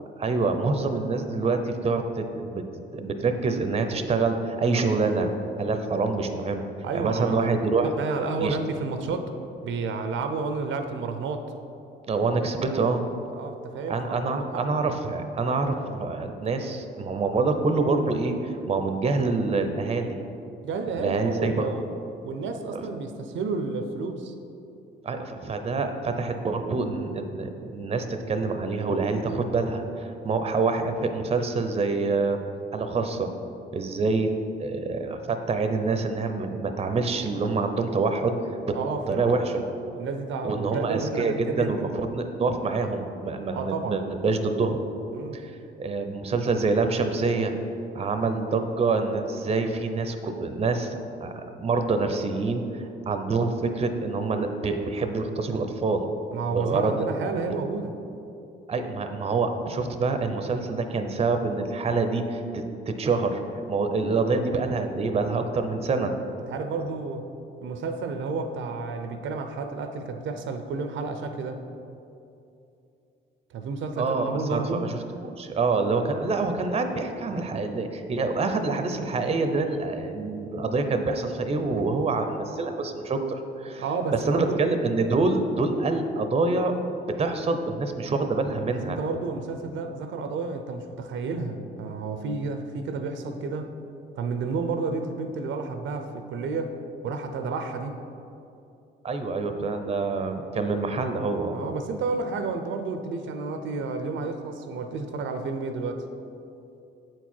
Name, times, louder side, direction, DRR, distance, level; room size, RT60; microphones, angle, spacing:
voice 1, 0.2-2.6 2.9-5.3 5.6-6.6 6.9-7.9 8.4-8.6 12.1-13.0 13.9-20.2 21.0-21.7 22.7-22.8 25.0-32.4 32.7-33.3 33.7-34.3 34.6-38.5 39.1-39.6 40.4-44.8 45.3-45.5 45.8-47.5 47.9-56.0 56.5-57.0 57.5-57.6 58.7-63.4 63.7-66.1 74.0-75.0 75.2-83.8 84.3-86.7 87.2-89.0 99.0-101.6, right 3 dB, 30° right, 7 dB, 0.6 m, -26 dB
voice 2, 6.8-7.5 8.0-9.3 9.6-11.4 13.3-14.6 20.6-21.9 22.2-24.3 38.7-39.5 40.0-41.7 43.5-44.0 45.1-45.4 56.3-57.9 66.5-67.3 67.6-71.6 73.5-74.9 83.8-84.6 88.7-93.7 94.2-96.7 97.0-98.0 101.5-106.0, right 4 dB, 75° right, 7 dB, 0.6 m, -31 dB
7.7 x 4.6 x 4.4 m, 2.7 s
cardioid pair, 90°, 20 cm